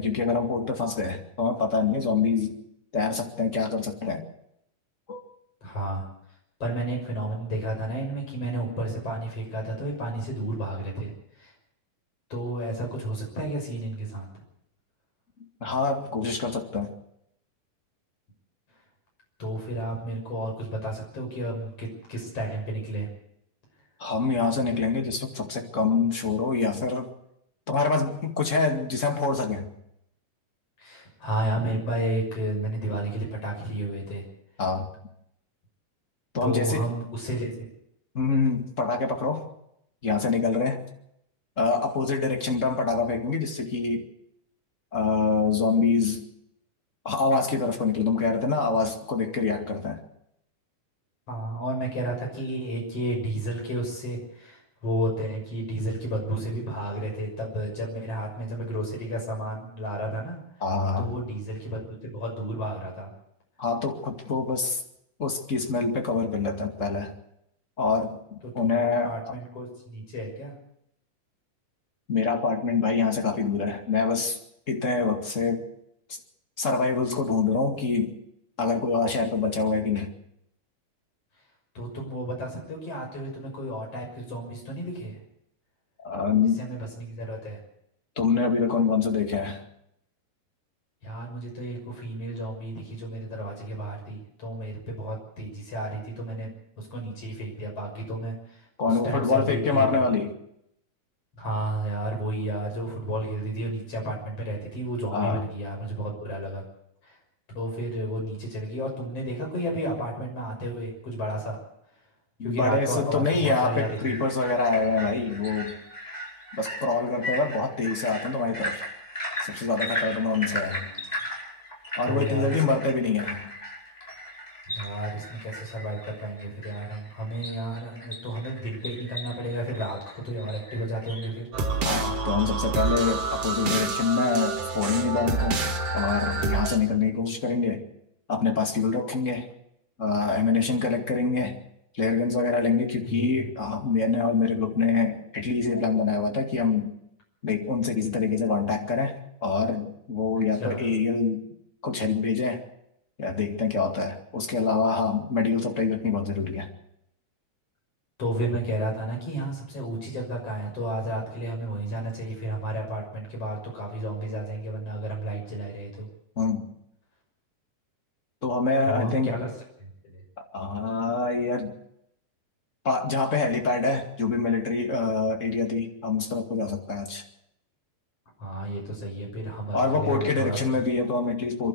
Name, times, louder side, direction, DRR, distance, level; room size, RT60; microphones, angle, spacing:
voice 1, 0.0-2.6 2.9-4.2 5.1-5.2 15.6-16.9 24.0-27.1 27.7-29.7 34.6-34.9 36.3-36.8 38.1-39.5 40.0-40.9 41.6-44.1 44.9-46.2 47.0-50.0 60.6-61.1 63.6-64.8 65.2-67.1 67.8-69.2 72.1-74.4 74.7-75.6 76.6-78.2 78.6-80.1 86.0-86.6 88.2-89.6 98.8-100.3 105.1-105.4 112.4-115.8 116.5-118.8 119.4-120.9 122.0-123.5 131.8-135.7 135.9-137.8 138.3-139.5 140.0-141.6 141.9-146.9 147.4-151.5 151.8-152.6 153.2-156.7 166.4-166.6 168.4-169.4 170.5-171.7 172.8-177.2 179.7-181.7, left 4 dB, 25° left, 4 dB, 2.1 m, -25 dB
voice 2, 5.6-6.1 6.6-11.1 11.4-11.5 12.3-14.3 19.4-23.1 30.8-34.3 36.4-37.5 51.3-60.4 61.0-63.1 68.6-70.5 81.8-85.2 86.4-87.6 91.0-100.0 101.3-106.6 107.0-107.2 107.5-111.6 112.4-114.2 120.4-121.1 122.1-122.6 124.7-131.5 143.0-143.5 150.6-150.8 158.2-166.1 168.8-169.5 169.8-170.2 178.4-180.8, right 1 dB, 45° left, 1 dB, 7.3 m, -32 dB
sound 1, 113.1-131.3, left 1 dB, 10° left, 5.5 m, -37 dB
sound 2, 131.5-136.8, right 4 dB, 55° right, 2.7 m, -28 dB
26.5 x 12.0 x 8.2 m, 0.75 s
omnidirectional pair, 3.8 m